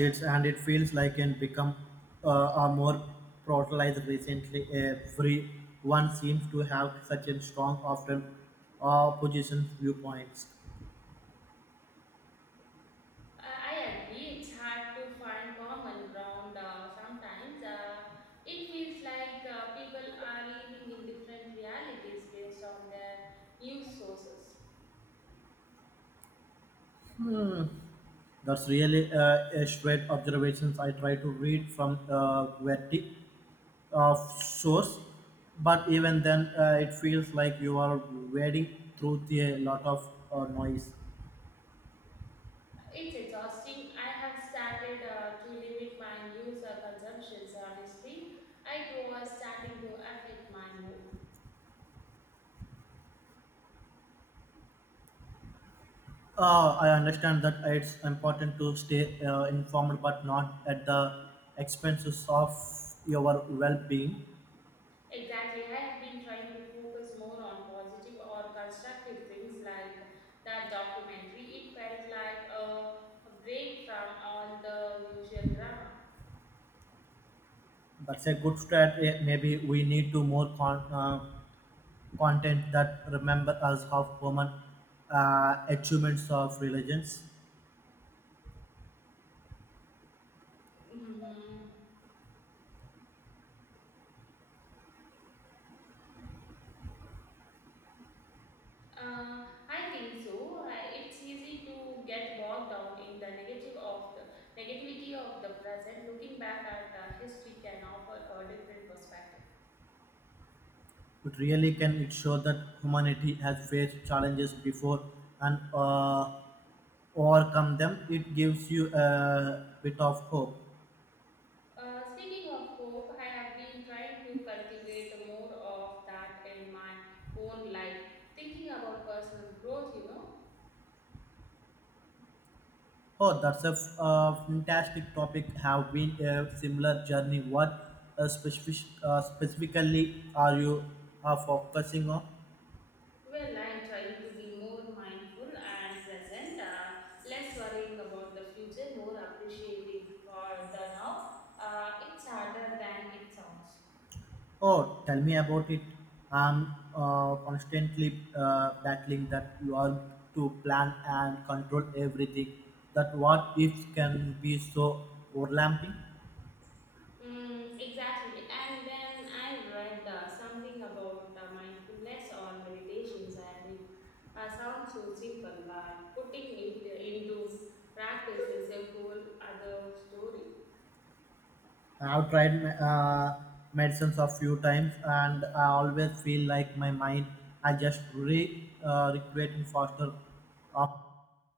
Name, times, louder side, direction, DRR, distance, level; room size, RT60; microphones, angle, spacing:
voice 1, 0.0-1.7 2.2-3.0 3.5-5.5 5.8-8.2 8.8-10.3 27.2-27.7 28.4-33.0 33.9-35.0 35.6-38.7 39.0-40.0 40.3-40.9 56.4-61.1 61.6-62.5 63.1-64.2 75.4-75.5 78.1-81.2 82.2-84.5 85.1-87.2 91.2-91.3 111.4-115.0 115.4-116.3 117.2-120.5 133.2-137.7 138.2-140.8 141.2-142.2 154.6-155.8 156.3-160.0 160.4-162.5 162.9-165.0 165.3-166.0 182.0-183.4 183.7-187.2 187.6-188.5 188.8-190.1 190.7-190.9, right 2 dB, 15° right, 11 dB, 0.4 m, -29 dB
voice 2, 13.4-18.1 18.4-23.2 23.6-24.5 42.8-51.0 65.1-73.0 73.2-75.9 90.7-91.7 98.9-109.4 121.7-127.0 127.4-128.0 128.4-130.3 134.5-134.6 143.2-151.3 151.6-153.8 167.2-177.6 178.0-180.5, left 1 dB, 30° left, -1 dB, 4.3 m, -43 dB
11.0 x 7.7 x 9.9 m, 1.0 s
head